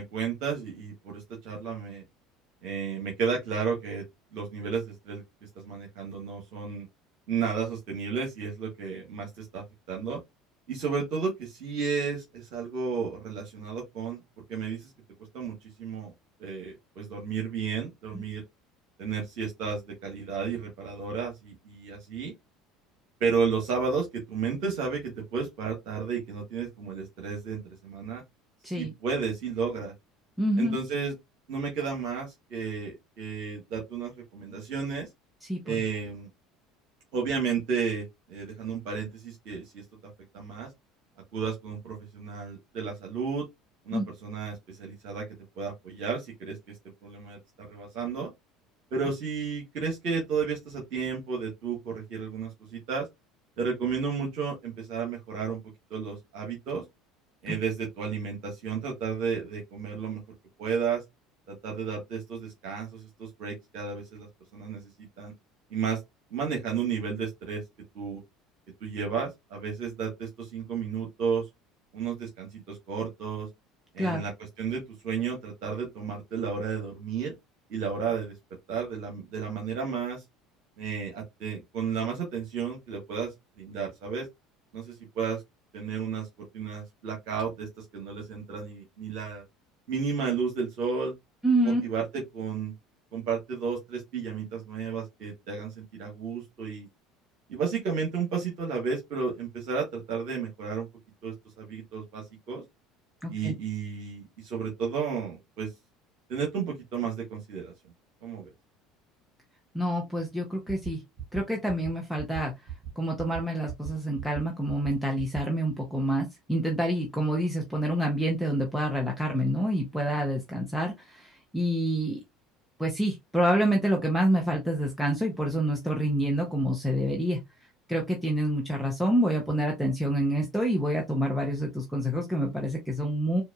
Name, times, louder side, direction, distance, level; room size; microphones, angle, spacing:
voice 1, 0.0-2.0 2.6-4.0 4.3-5.2 5.5-6.9 7.3-10.2 10.7-14.2 14.5-14.9 15.3-16.1 16.4-18.4 19.0-22.3 23.2-28.2 28.7-29.9 30.6-31.1 31.5-35.1 35.6-36.3 37.1-39.8 40.3-40.7 41.3-43.5 43.8-45.3 45.6-46.6 47.0-48.3 48.9-53.1 53.6-55.6 55.9-56.8 57.4-60.2 60.6-61.0 61.5-64.3 64.5-65.3 65.7-66.0 66.3-67.6 67.9-68.2 68.8-71.4 71.9-73.5 73.9-74.3 74.6-77.3 77.7-78.3 78.7-80.2 80.8-83.3 83.6-84.3 84.7-85.4 85.7-89.4 89.9-91.1 91.6-92.7 93.1-96.9 97.5-100.9 101.2-102.6 103.3-105.7 106.3-107.7 108.2-108.5, right 6 dB, 65° right, 1.3 m, -32 dB
voice 2, 30.4-30.8 35.5-35.8 43.9-44.0 57.5-57.6 74.0-74.2 91.4-91.8 103.2-103.5 109.7-111.0 111.3-112.5 113.0-122.2 122.8-127.4 127.9-133.4, right 1 dB, 5° right, 1.1 m, -27 dB
sound 1, 110.7-110.9 111.2-111.4 111.7-111.9 112.2-112.4 112.7-112.9 113.2-113.4 113.7-113.9 114.2-114.4 114.7-114.9 115.2-115.4, right 11 dB, 35° right, 1.3 m, -37 dB
4.5 x 2.6 x 2.3 m
hypercardioid pair, 70°, 0 cm